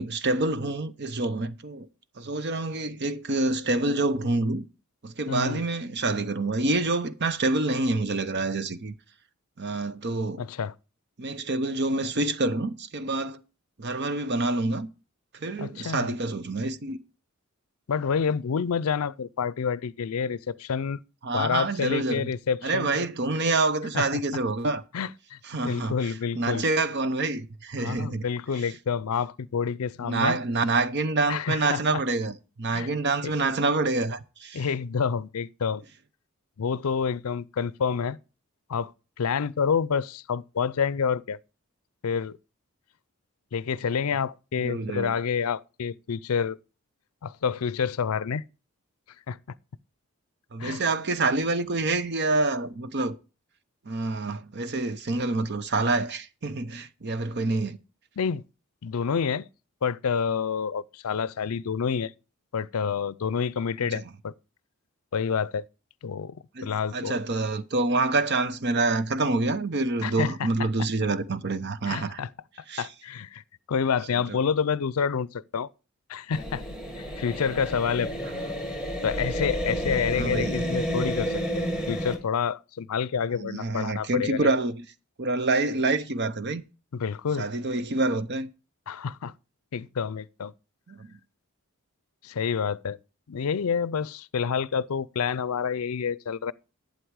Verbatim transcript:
Stable हूँ इस job में, तो सोच रहा हूँ कि एक स्टेबल जॉब ढूंढ लूँ, उसके बाद ही हम्म। मैं शादी करूंगा। ये जॉब इतना स्टेबल नहीं है मुझे लग रहा है, जैसे कि अ, तो अच्छा। मैं एक स्टेबल जॉब में स्विच कर लूँ, उसके बाद घर भर भी बना लूंगा, फिर अच्छा। शादी का सोचूंगा इसी। बट वही है, भूल मत जाना फिर पार्टी वार्टी के लिए, रिसेप्शन, हाँ बारात हाँ, से जरूर लेके जरूर। अरे रिसेप्शन। भाई, तुम नहीं आओगे तो शादी कैसे होगा? हाँ हाँ। बिल्कुल बिल्कुल। नाचेगा कौन हाँ भाई? बिल्कुल, एकदम आपकी घोड़ी के ना, सामने। ना, नागिन डांस में नाचना पड़ेगा। नागिन डांस में नाचना पड़ेगा। एकदम एकदम, वो तो एकदम कंफर्म है। आप प्लान करो बस, हम पहुंच जाएंगे और क्या। फिर लेके चलेंगे आपके, जरूर फिर जरूर। आगे आपके फ्यूचर, आपका फ्यूचर संवारने। वैसे आपकी साली वाली कोई है या मतलब अ, वैसे सिंगल, मतलब साला है या फिर कोई नहीं है? नहीं, दोनों ही है। बट अब साला साली दोनों ही है। बट दोनों ही कमिटेड है। अच्छा बट वही बात है, तो फिलहाल तो। अच्छा, तो तो वहां का चांस मेरा खत्म हो गया, फिर दो मतलब दूसरी जगह देखना पड़ेगा। हाँ हाँ। कोई बात नहीं, आप चलो। बोलो तो मैं दूसरा ढूंढ सकता हूँ। फ्यूचर का सवाल है पूरा, तो ऐसे ऐसे अरे हाँ गहरे केस में भाई। थोड़ी कर सकते हैं, फ्यूचर थोड़ा संभाल के आगे बढ़ना हाँ हाँ, बढ़ना क्योंकि पड़ेगा पूरा नहीं। पूरा लाइफ लाइफ की बात है भाई। बिल्कुल। शादी तो एक ही बार होता है। एकदम एकदम, सही बात है। यही है बस, फिलहाल का तो प्लान हमारा यही है, चल रहा है।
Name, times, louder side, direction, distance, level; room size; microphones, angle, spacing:
voice 1, 0.0-1.9 2.2-4.6 5.0-8.9 9.6-10.4 11.2-13.4 13.8-14.9 15.4-17.0 21.2-22.3 22.6-24.8 25.5-28.2 30.0-34.6 44.6-45.1 50.5-53.2 53.9-57.8 63.9-64.0 66.5-72.2 72.7-72.9 80.1-80.6 83.4-84.9 85.2-86.6 87.4-88.5 90.9-91.2, right 2 dB, 50° right, 0.7 m, -27 dB
voice 2, 5.3-5.6 10.4-10.7 15.6-16.2 17.9-21.0 21.3-23.1 23.9-24.2 24.9-25.4 25.6-26.6 27.8-30.4 31.3-32.0 32.7-32.9 34.5-35.8 36.6-38.2 38.7-38.9 39.2-41.4 42.0-42.4 43.5-46.6 47.2-48.4 49.3-49.4 50.6-50.8 58.2-58.4 58.8-59.5 59.8-62.1 62.5-64.3 65.1-65.6 66.0-67.2 70.0-70.7 71.9-72.3 72.8-73.4 73.7-75.7 76.1-76.6 77.0-78.1 79.0-84.5 86.9-87.5 88.9-89.3 89.7-90.5 92.2-93.0 93.3-96.5, left 6 dB, 80° left, 0.5 m, -28 dB
sound 1, 76.3-82.2, equal, 5° right, 2.0 m, -31 dB
11.5 x 8.5 x 4.7 m
head